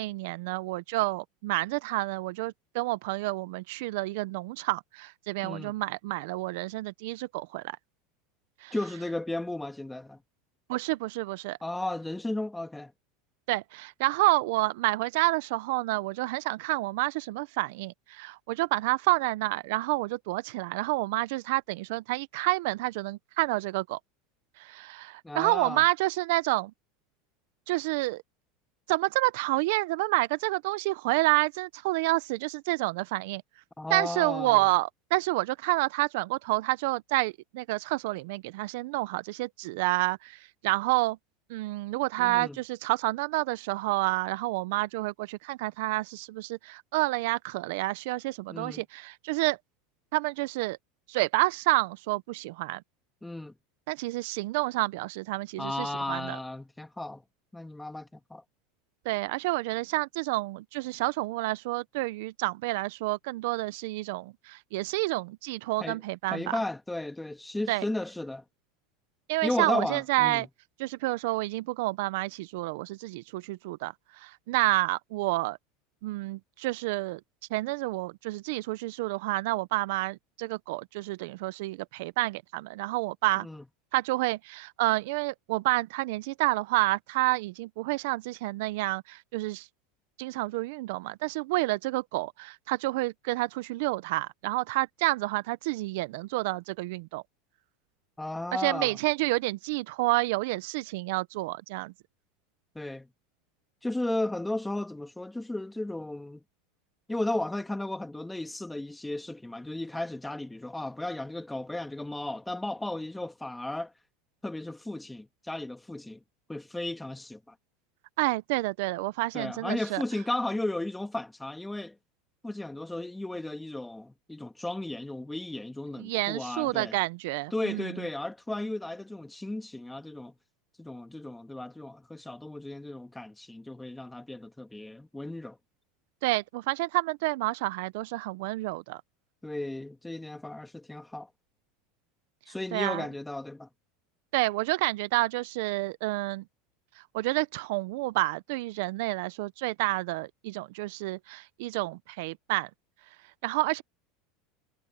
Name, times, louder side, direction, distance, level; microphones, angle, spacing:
voice 1, 0.0-7.8 8.6-8.7 10.7-11.6 13.5-24.0 24.6-26.7 27.7-28.2 28.9-33.4 33.9-41.2 41.5-49.6 50.1-50.8 51.1-52.8 53.9-56.4 59.0-66.6 67.7-67.8 69.3-70.5 70.8-75.6 76.0-77.2 77.5-83.5 83.9-89.7 90.2-97.2 98.5-101.9 118.2-120.0 126.0-128.0 136.2-139.0 142.7-143.1 144.3-146.4 147.0-152.7 153.4-153.8, right 21 dB, 70° right, 0.6 m, -29 dB
voice 2, 5.4-5.7 8.7-10.2 11.6-12.9 25.2-25.8 33.8-34.7 42.2-42.6 48.5-48.8 53.2-53.5 55.6-57.2 57.5-58.4 65.8-66.0 66.3-68.4 69.4-70.5 83.4-83.6 98.2-99.0 102.7-103.1 103.8-106.4 107.1-113.9 114.4-116.2 116.5-117.5 119.3-122.0 122.4-127.0 127.5-130.3 130.8-135.6 139.4-141.3 142.5-143.7, left 1 dB, 5° left, 2.0 m, -34 dB
supercardioid pair, 125°, 0 cm